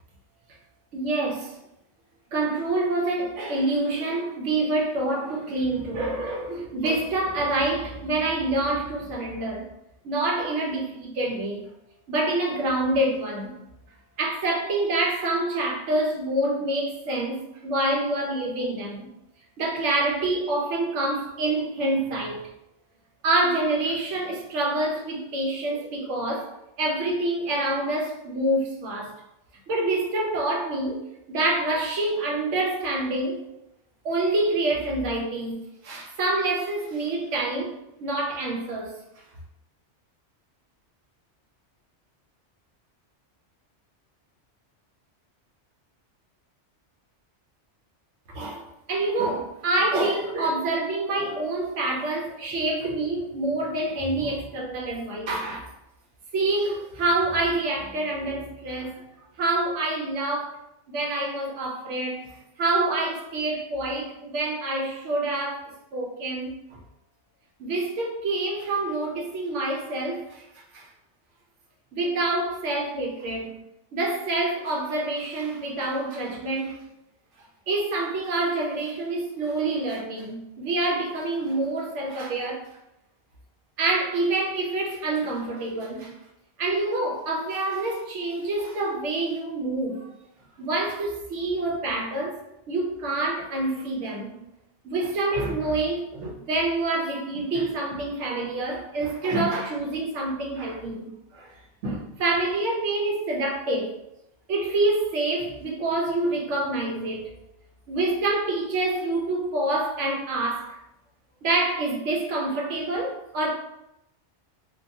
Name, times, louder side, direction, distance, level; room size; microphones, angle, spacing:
voice 1, 0.9-1.5 2.3-9.7 10.0-11.6 12.1-13.6 14.2-19.1 19.6-22.5 23.2-29.1 29.7-31.0 31.3-33.4 34.0-35.6 35.8-39.0 48.3-48.6 48.9-55.7 56.3-59.0 59.4-60.5 60.9-62.2 62.6-66.8 67.6-70.9 71.9-73.5 73.9-76.8 77.7-82.6 83.8-86.1 86.6-90.1 90.6-92.4 92.7-94.4 94.8-101.5 101.8-103.9 104.5-107.3 107.9-110.8 111.4-113.5, right 2 dB, 90° right, 1.0 m, -27 dB
2.9 x 2.2 x 2.5 m
omnidirectional pair, 1.2 m